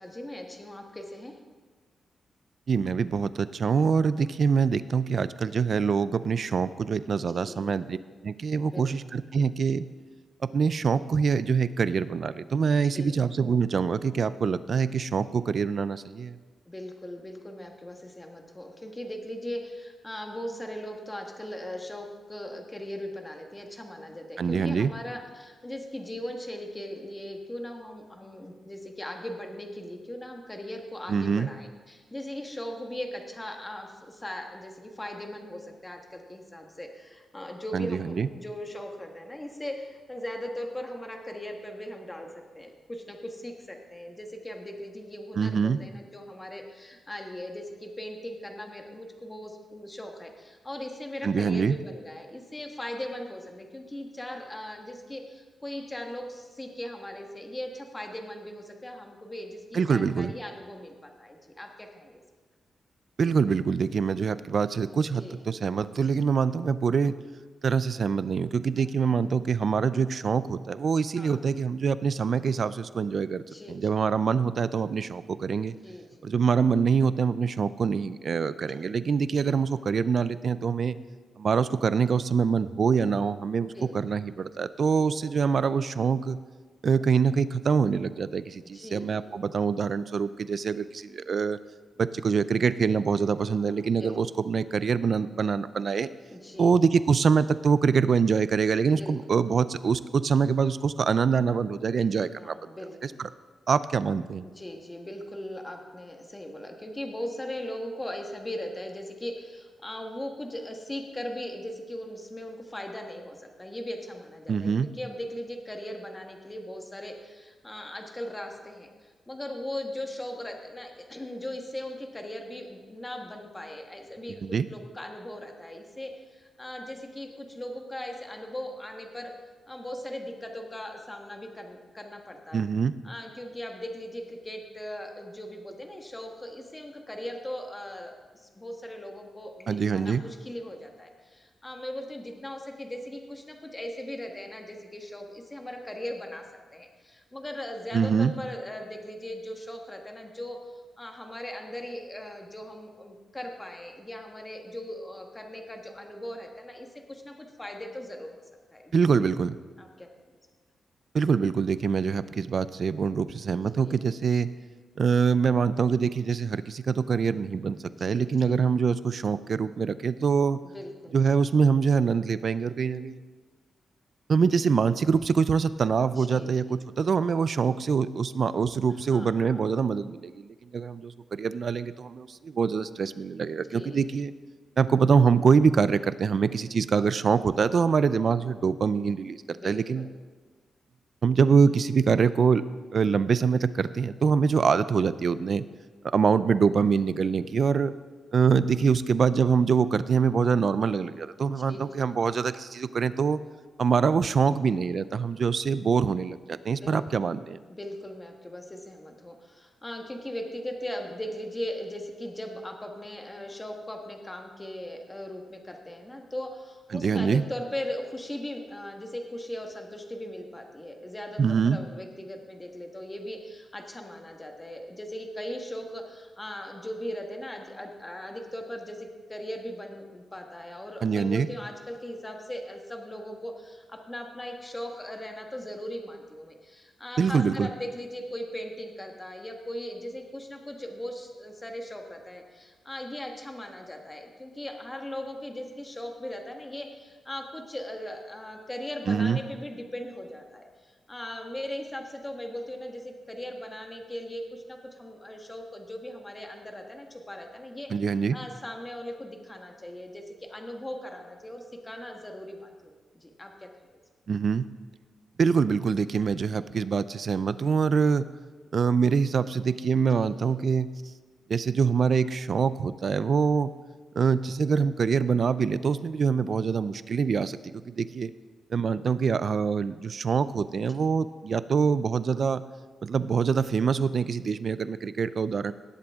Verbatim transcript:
हाँ जी, मैं अच्छी हूँ, आप कैसे हैं? जी, मैं भी बहुत अच्छा हूँ और देखिए मैं देखता हूँ कि आजकल जो है लोग अपने शौक को जो इतना ज़्यादा जी, समय देते हैं कि वो कोशिश बिल्कुल। करते हैं कि अपने शौक को ही जो है करियर बना लें। तो मैं इसी बीच जी, आपसे पूछना चाहूँगा कि क्या आपको लगता है कि शौक को करियर बनाना सही है? बिल्कुल, बिल्कुल, मैं आपकी बात से सहमत हूँ क्योंकि देख लीजिए अ, बहुत सारे लोग तो आजकल अ, शौक करियर भी बना लेते हैं, अच्छा माना जाता है हाँ जी, हाँ क्योंकि जी। हमारा जैसे कि जीवन शैली के लिए क्यों ना हम हम जैसे कि आगे बढ़ने के लिए क्यों ना हम करियर को हुँ, आगे हुँ। बढ़ाएँ। जैसे कि शौक भी एक अच्छा अ, फ सा जैसे कि फ़ायदेमंद हो सकता है आजकल के हिसाब से। अ, जो हाँ भी जी, हाँ हम जी। जो शौक रहता है ना, इससे ज़्यादा तौर पर हमारा करियर पे भी हम डाल सकते हैं, कुछ ना कुछ सीख सकते हैं। जैसे कि आप देख लीजिए ये हुनर हुँ, बोलते हैं हुँ। ना जो हमारे अ, लिए जैसे कि पेंटिंग करना मेरा मुझको बहुत शौक है और इससे मेरा हाँ जी, हाँ करियर जी। भी बन गया है। इससे फ़ायदेमंद हो सकता है क्योंकि चार अ, जिसके कोई चार लोग सीखे हमारे से, ये अच्छा फ़ायदेमंद भी हो सकता है, हमको भी जिसकी बिल्कुल, बिल्कुल। जानकारी या अनुभव मिल पाता है। जी, आप क्या कहेंगे इस पर? बिल्कुल, बिल्कुल। देखिए, मैं जो है आपकी बात से कुछ हद तक जी, तो सहमत हूँ, लेकिन मैं मानता हूँ मैं पूरे तरह से सहमत नहीं हूँ। क्योंकि देखिए, मैं मानता हूँ कि हमारा जो एक शौक होता है, वो इसीलिए हाँ। होता है कि हम जो है अपने समय के हिसाब से उसको एन्जॉय कर सकते जी, हैं। जब जी। हमारा मन होता है, तो हम अपने शौक को करेंगे जी, जी। और जब हमारा मन नहीं होता है, हम अपने शौक को नहीं अ, करेंगे। लेकिन देखिए, अगर हम उसको करियर बना लेते हैं, तो हमें हमारा उसको करने का उस समय मन हो या ना हो, हमें उसको करना बिल्कुल। ही पड़ता है। तो उससे जो है हमारा वो शौक अ, कहीं न कहीं खत्म होने लग जाता है किसी चीज़ से। अब मैं जी, आपको बताऊँ उदाहरण स्वरूप कि जैसे अगर किसी अ बच्चे को जो है क्रिकेट खेलना बहुत ज़्यादा पसंद है, लेकिन अगर वो उसको बिल्कुल। अपना एक करियर बना बनाना बनाए, तो जी, देखिए कुछ समय तक तो वो क्रिकेट को एन्जॉय करेगा, लेकिन उसको अ, बिल्कुल। बहुत स उस कुछ समय के बाद उसको उसका आनंद आना बंद हो जाएगा, एन्जॉय करना हाँ, बंद कर देगा। इस बिल्कुल। पर आप क्या मानते हैं? जी, जी, बिल्कुल आपने सही बोला क्योंकि बहुत सारे लोगों को ऐसा भी रहता है जैसे कि अ, वो कुछ अ, सीख कर भी जैसे कि उसमें उनको फ़ायदा नहीं हो सकता, ये भी अच्छा माना हुँ, जाता है हुँ। क्योंकि अब देख लीजिए करियर बनाने के लिए बहुत सारे अ, आजकल रास्ते हैं, मगर वो जो शौक रहता है ना जो इससे उनके करियर भी ना बन पाए, ऐसा भी हाँ जी। कुछ लोगों का अनुभव रहता है। इससे अ, जैसे कि कुछ लोगों का ऐसे अनुभव आने पर अ, बहुत सारी दिक्कतों का सामना भी कर करना पड़ता है। हुँ, हुँ। अ, क्योंकि आप देख लीजिए क्रिकेट अ, जो भी बोलते हैं ना ये शौक इससे उनका करियर तो अ, स बहुत सारे लोगों को हाँ मिल जी, हाँ पाना जी। मुश्किल ही हो जाता है। अ, मैं बोलती हूँ जितना हो सके जैसे कि कुछ ना कुछ ऐसे भी रहते हैं ना जैसे कि शौक इससे हमारा करियर बना सकते हैं। मगर हुँ, ज़्यादा तौर हुँ। पर अ, देख लीजिए जो शौक रहता है ना जो अ, हमारे अंदर ही अ, जो हम अम, कर पाएँ या हमारे जो अ, करने का जो अनुभव रहता है ना इससे कुछ ना कुछ फ़ायदे तो ज़रूर हो सकता है। जी, बिल्कुल, बिल्कुल। आप क्या कहेंगे इस पर? बिल्कुल, बिल्कुल। देखिए, मैं जो है आपकी इस बात से पूर्ण रूप से सहमत हूँ कि जी, जैसे अ, मैं मानता हूँ कि देखिए जैसे हर किसी का तो करियर नहीं बन सकता है, लेकिन जी, अगर हम जो है उसको शौक के रूप में रखें, तो बिल्कुल। जो है उसमें हम जो है आनंद ले पाएँगे और कहीं न कहीं हमें जैसे मानसिक रूप से कोई थोड़ा-सा तनाव हो जी, जाता है या जी। कुछ होता है, तो हमें वो शौक से उ उस मा उस रूप से हाँ, उभरने में हाँ। बहुत ज़्यादा मदद मिलेगी। लेकिन अगर हम जो उसको करियर बना लेंगे, तो हमें उससे भी बहुत ज़्यादा स्ट्रेस मिलने लगेगा। क्योंकि जी, देखिए, मैं आपको बताऊँ हम कोई भी कार्य करते हैं, हमें किसी चीज़ का अगर शौक होता है, तो हमारे दिमाग जो है डोपामाइन रिलीज़ करता है। लेकिन बिल्कुल। हम जब किसी भी कार्य को अ, लंबे समय तक करते हैं, तो हमें जो आदत हो जाती है उतने अमाउंट में डोपामाइन निकलने की और अ, देखिए उसके बाद जब हम जो वो करते हैं, हमें बहुत ज़्यादा नॉर्मल लगने लग जाता है। तो मैं जी, मानता हूँ कि जी। हम बहुत ज़्यादा किसी चीज़ को करें, तो हमारा वो शौक भी नहीं रहता, हम जो है उससे बोर होने लग जाते हैं। इस पर आप क्या बिल्कुल, मानते हैं? बिल्कुल, मैं आपकी बात से सहमत हूँ। अ, क्योंकि व्यक्तिगत अब देख लीजिए जैसे कि जब आप अपने अ, शौक को अपने काम के अ, रूप में करते हैं ना, तो हाँ जी, हाँ उसमें जी। अधिक तौर पर खुशी भी अ, जैसे खुशी और संतुष्टि भी मिल पाती है। ज़्यादा हुँ, तौर पर हुँ। अब व्यक्तिगत में देख ले तो ये भी अच्छा माना जाता है। जैसे कि कई शौक अ, जो भी रहते हैं ना अज अद अधिक तौर पर जैसे करियर भी बन पाता है और हाँ जी, हाँ मैं जी। बोलती हूँ आजकल के हिसाब से अ, सब लोगों को अपना-अपना एक शौक रहना तो ज़रूरी मानती हूँ मैं। अ, बिल्कुल, खासकर बिल्कुल। आप देख लीजिए कोई पेंटिंग करता है या कोई जैसे कुछ ना कुछ बहुत स सारे शौक रहता है। अ, ये अच्छा माना जाता है क्योंकि हर लोगों के जैसे कि शौक भी रहता है ना ये अ, कुछ अ अ, करियर हुँ, हुँ। बनाने पे भी डिपेंड हो जाता है। अ, मेरे हिसाब से तो मैं बोलती हूँ ना जैसे करियर बनाने के लिए कुछ ना कुछ हम अ, शौक जो भी हमारे अंदर रहता है ना, छुपा रहता है ना, ये हाँ जी, हाँ जी। अ, सामने वाले को दिखाना चाहिए, जैसे कि अनुभव कराना चाहिए और सिखाना ज़रूरी मानती हूँ मैं। जी, आप क्या कहेंगे इस पर? हुँ, हुँ। बिल्कुल, बिल्कुल। देखिए, मैं जो है आपकी इस बात से सहमत हूँ और अ, मेरे हिसाब से देखिए मैं मानता हूँ कि जैसे जो हमारा एक शौक होता है वो अ, जैसे अगर हम करियर बना भी लें तो उसमें भी जो हमें बहुत ज़्यादा मुश्किलें भी आ सकती हैं क्योंकि देखिए मैं मानता हूँ कि अ, जो शौक होते हैं वो या तो बहुत ज़्यादा मतलब बहुत ज़्यादा फ़ेमस होते हैं किसी देश में अगर मैं क्रिकेट का उदाहरण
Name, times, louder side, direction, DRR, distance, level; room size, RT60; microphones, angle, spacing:
voice 1, 0.0-1.4 7.3-7.7 8.6-8.9 12.9-13.2 16.7-42.3 42.5-62.2 64.9-65.4 68.8-69.1 71.2-71.4 73.5-73.9 75.8-76.1 79.4-79.6 83.5-84.0 85.0-85.3 88.7-89.1 93.6-94.2 96.3-96.7 98.9-99.4 102.4-103.2 104.5-129.3 129.7-132.6 133.0-146.4 146.7-158.4 158.7-158.9 159.8-160.1 163.8-164.0 168.0-168.6 170.6-171.2 174.5-174.6 176.2-176.8 179.1-179.6 183.6-184.0 189.5-190.1 201.7-201.9 206.8-207.0 207.7-257.9 258.3-264.0 270.2-270.6 280.9-281.0, left 1 dB, 15° left, 3 dB, 1.4 m, -39 dB
voice 2, 2.7-8.0 8.2-9.8 10.4-16.4 24.4-24.9 31.1-31.5 37.7-38.3 45.4-45.8 51.2-51.8 59.7-60.3 63.2-67.1 67.6-73.4 73.7-75.8 76.2-81.0 81.4-86.4 86.8-91.6 92.0-96.1 96.6-102.5 103.0-103.3 103.7-104.5 114.5-114.9 124.4-124.7 132.5-132.9 139.7-140.2 147.9-148.3 158.9-159.6 161.1-164.5 165.0-170.6 171.1-173.2 174.3-180.5 180.7-184.3 184.8-190.0 191.2-192.6 192.9-195.7 196.1-197.9 198.3-203.4 203.8-207.6 216.9-217.4 221.4-221.8 231.0-231.5 237.2-237.7 249.1-249.4 257.9-258.4 264.3-264.7 265.4-268.3 268.7-270.9 271.5-273.7 274.2-278.3 278.7-282.6 283.0-285.7, right 6 dB, 55° right, 15 dB, 0.4 m, -25 dB
18.0 x 8.0 x 3.6 m, 1.4 s
cardioid pair, 115°, 0 cm